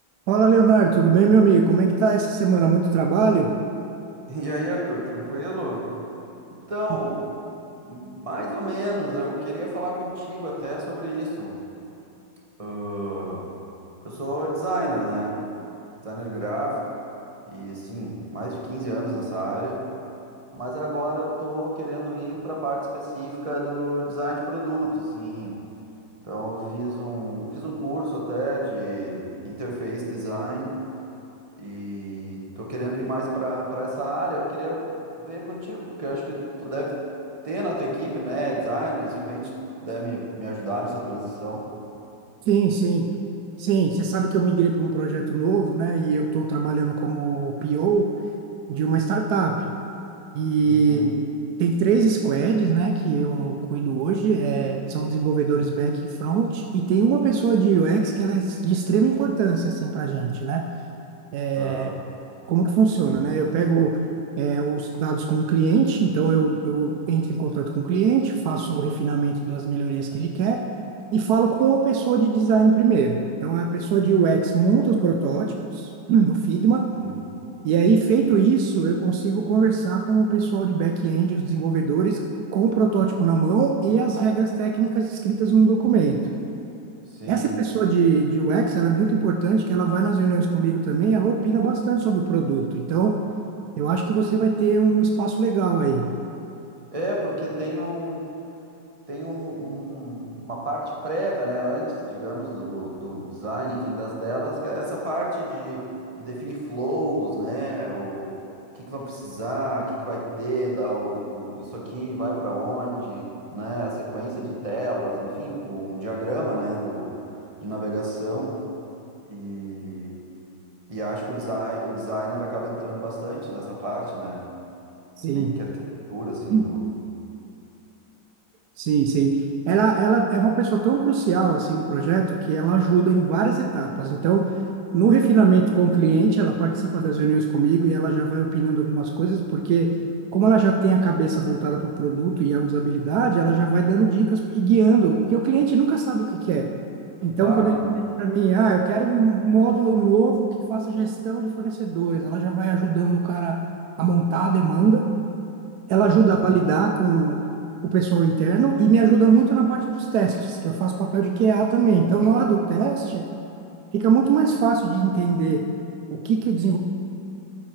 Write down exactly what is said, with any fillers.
Fala, Leonardo, tudo bem, meu amigo? Como é que tá essa semana? Muito trabalho? E aí, Arthur, tranquilo? Então, mais ou menos, eu queria falar contigo até sobre isso. Ah, eu sou designer, né? Designer gráfico, e sim, mais de quinze anos nessa área, mas agora eu tô querendo ir para a parte específica do design de produtos, assim. Então, eu fiz um, fiz um curso até de interface design. E estou querendo ir mais para essa área. Eu queria ver contigo, porque eu acho que tu deve ter na tua equipe, né, designers, que deve me ajudar nessa transição. Sim, sim. Sim, você sabe que eu migrei para um projeto novo, né? E eu estou trabalhando como P O de uma startup. Uhum. E tem três squads, né, que eu cuido hoje. É, são desenvolvedores back e front. E tem uma pessoa de U X que ela é de extrema importância, assim, para a gente, né? É, Ah, como que funciona, né? Eu pego é, os dados como cliente, então eu, eu entro em contato com o cliente, faço o refinamento das melhorias que ele quer e falo com a pessoa de design primeiro. Então a pessoa de U X monta os protótipos no Figma e aí feito isso eu consigo conversar com o pessoal de back-end, os desenvolvedores, com o protótipo na mão e as regras técnicas escritas num documento. Essa sim. pessoa de, de U X, ela é muito importante, que ela vai nas reuniões comigo também, ela opina bastante sobre o produto. Então, eu acho que você vai ter um espaço legal aí. É, porque tem, um, tem um, um- uma parte prévia, né, antes, digamos, do, do design, enfim, das delas, que é essa parte de, de definir flows, né, o que, que vai precisar, o que, que vai ter, dar o- isso aqui vai para onde, né, a sequência de telas, enfim, o diagrama, né, do- de navegação. E, e acho que o design, o designer acaba entrando bastante nessa parte, né, meio que Sim. arquitetura, assim, do... Sim, sim. Ela, ela é uma pessoa tão crucial assim no projeto que ela ajuda em várias etapas. Então, no refinamento com o cliente, ela participa das reuniões comigo e ela já vai opinando algumas coisas, porque como ela já tem a cabeça voltada para o produto e a usabilidade, ela já vai dando dicas e guiando, porque o cliente nunca sabe o que quer. Então, quando ele Claro. pede para mim, ah, eu quero um módulo novo que faça gestão de fornecedores, ela já vai ajudando o cara a montar a demanda, ela ajuda a validar com o pessoal interno e me ajuda muito na parte dos testes, que eu faço papel de Q A também. Então, na hora do teste, fica muito mais fácil de entender o que, que o desenvolvedor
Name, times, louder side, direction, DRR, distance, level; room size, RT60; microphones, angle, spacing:
voice 1, 0.3-3.5 42.5-43.1 43.6-48.1 48.7-49.6 50.3-51.2 51.6-55.9 56.2-60.6 61.3-61.9 62.5-63.9 64.4-70.6 71.1-76.9 77.6-82.2 82.5-86.2 87.3-93.2 93.8-96.1 125.2-125.6 126.5-126.7 128.8-129.4 129.7-134.5 134.9-139.9 140.3-146.7 147.2-147.8 148.2-153.6 154.0-155.1 155.9-157.4 157.8-163.2 163.9-165.6 166.1-166.8, right 5 dB, 70° right, 3 dB, 0.9 m, -21 dB
voice 2, 4.3-5.9 6.5-7.2 7.9-11.6 12.6-13.4 14.0-15.3 16.0-16.8 17.5-19.8 20.5-25.6 26.2-30.8 31.6-34.8 35.2-37.0 37.4-39.5 39.8-41.6 50.6-51.1 61.5-61.9 76.9-77.3 87.1-87.5 96.9-98.3 99.1-105.9 106.2-108.3 108.7-113.2 113.5-117.1 117.6-118.6 119.3-120.2 120.9-124.4 125.3-125.7 126.1-126.8 147.4-147.9 155.9-156.2, right 1 dB, 20° right, -3 dB, 1.1 m, -30 dB
13.0 x 8.5 x 3.2 m, 2.7 s
omnidirectional pair, 2.1 m